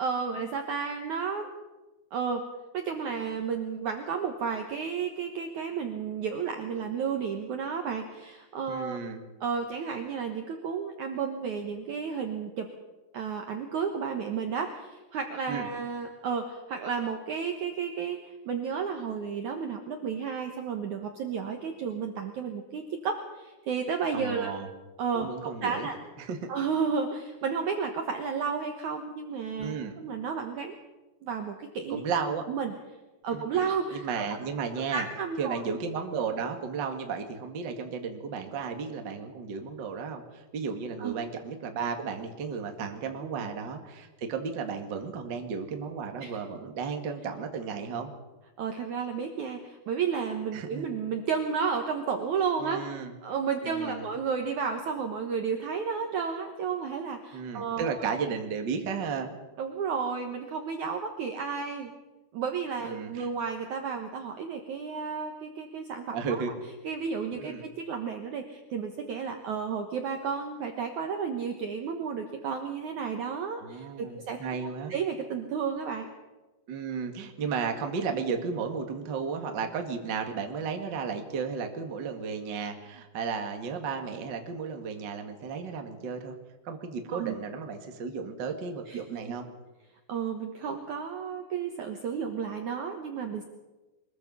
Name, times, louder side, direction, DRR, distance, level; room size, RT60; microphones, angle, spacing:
voice 1, 0.0-1.5 2.1-2.5 2.7-9.0 9.4-12.7 13.1-24.5 25.0-26.0 26.5-30.7 31.2-32.0 32.5-32.7 33.2-34.1 34.9-35.6 41.0-41.2 43.2-43.3 46.2-46.3 48.6-52.8 53.2-58.0 59.6-61.9 62.3-66.4 66.8-74.4 74.9-76.1 87.1-87.4 88.9-89.3 90.1-93.4, right 6 dB, 65° right, 4 dB, 2.1 m, -32 dB
voice 2, 8.7-9.2 15.5-15.7 24.1-24.7 25.1-25.9 26.2-26.4 29.6-29.9 31.9-32.4 33.3-35.1 35.4-48.1 50.5-50.9 52.6-53.1 53.6-54.1 57.3-59.3 62.8-63.3 66.1-66.5 67.3-67.7 73.6-74.9 76.7-86.4 86.6-89.5, right 5 dB, 40° right, 5 dB, 1.7 m, -34 dB
23.5 x 21.5 x 5.6 m, 1.1 s
omnidirectional pair, 4.9 m